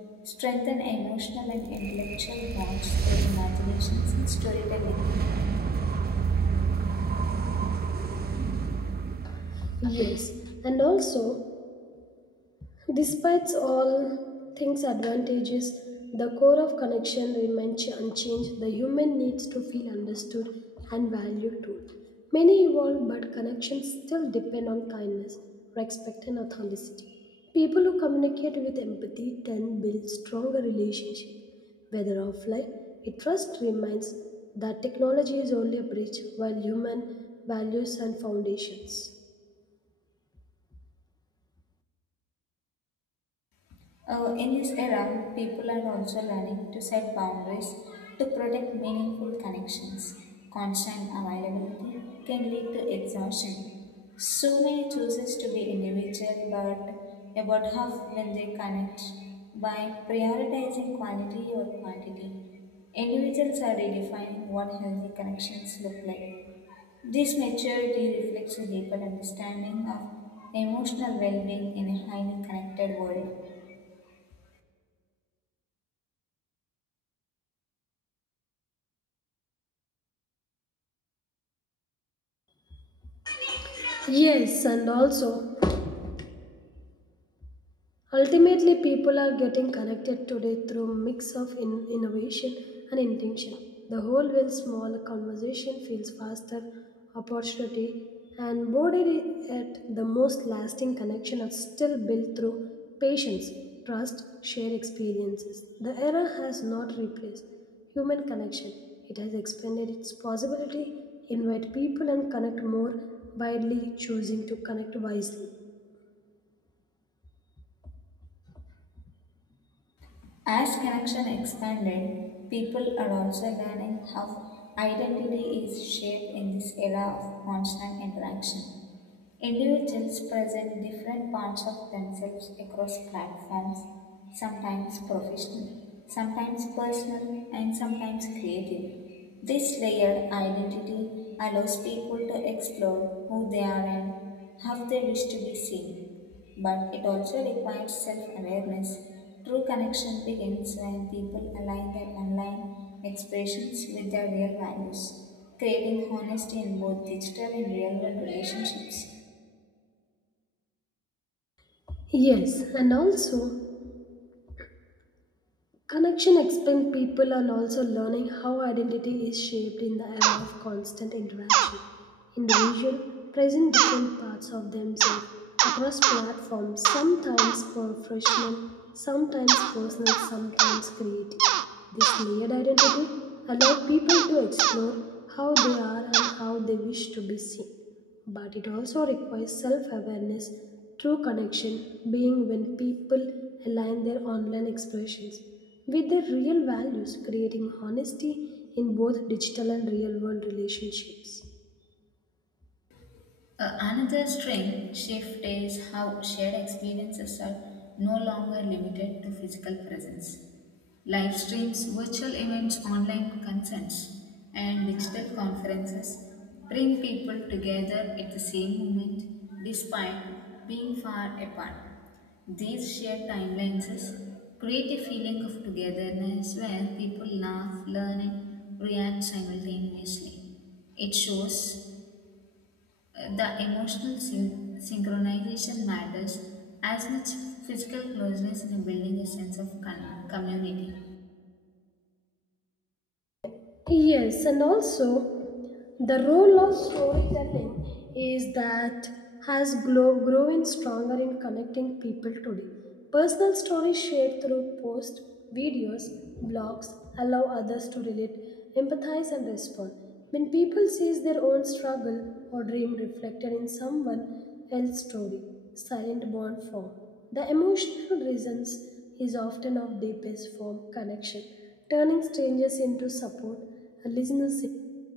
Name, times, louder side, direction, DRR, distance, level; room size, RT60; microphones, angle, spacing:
voice 1, 0.2-5.0 44.0-53.6 54.2-57.0 57.3-59.1 59.5-62.4 62.9-66.4 66.7-70.1 70.4-73.3 120.5-122.1 122.5-128.7 129.4-133.8 134.3-135.7 136.1-141.1 141.4-144.2 144.6-146.0 146.6-149.0 149.4-152.6 153.0-155.1 155.6-159.1 202.9-203.2 203.6-207.6 208.0-210.4 211.0-214.1 214.5-216.1 216.5-219.2 219.6-220.2 220.6-221.7 222.5-228.4 228.8-230.3 231.0-231.8 233.1-236.4 236.8-237.4 237.6-241.0, left 4 dB, 65° left, 2 dB, 3.3 m, -31 dB
sound 1, 1.3-10.6, right 5 dB, 25° right, 1.3 m, -28 dB
voice 2, 9.2-10.3 10.6-11.4 12.9-14.2 14.6-15.7 16.1-20.5 20.9-21.8 22.3-25.3 25.7-26.8 27.5-31.2 31.9-32.7 33.0-34.1 34.5-37.1 37.5-39.1 83.3-86.3 88.1-92.6 92.9-93.6 93.9-96.7 97.1-97.9 98.4-102.6 103.0-103.5 103.9-104.1 104.4-107.3 107.9-108.7 109.1-110.9 111.3-113.0 113.4-115.5 162.1-163.6 164.6-164.7 165.9-171.8 172.4-173.0 173.3-175.2 175.6-178.6 179.0-181.3 181.9-183.1 183.5-185.0 185.3-187.7 188.3-190.5 191.0-193.3 193.6-195.4 195.9-198.4 198.8-201.4 243.4-243.6 243.9-245.3 246.0-249.0 249.4-252.7 253.1-255.1 255.5-256.1 256.3-258.3 258.7-259.9 260.3-264.3 264.7-265.4 265.9-266.9 267.3-268.8 269.2-271.4 271.9-273.6 274.0-274.7, left 1 dB, 10° left, 8 dB, 1.5 m, -27 dB
sound 2, 170.2-170.4 171.5-171.7 172.5-172.7 173.7-174.0 175.0-175.2 175.6-176.2 176.8-177.1 177.4-177.6 178.2-178.5 179.5-179.7 180.1-180.3 180.6-180.8 181.4-181.6 182.0-182.2 182.8-183.0 183.6-183.8 184.1-184.3 184.6-184.8 185.6-185.8 186.1-186.3, right 14 dB, 60° right, 0.7 m, -22 dB
19.5 x 16.5 x 9.1 m, 2.1 s
cardioid pair, 125°, 36 cm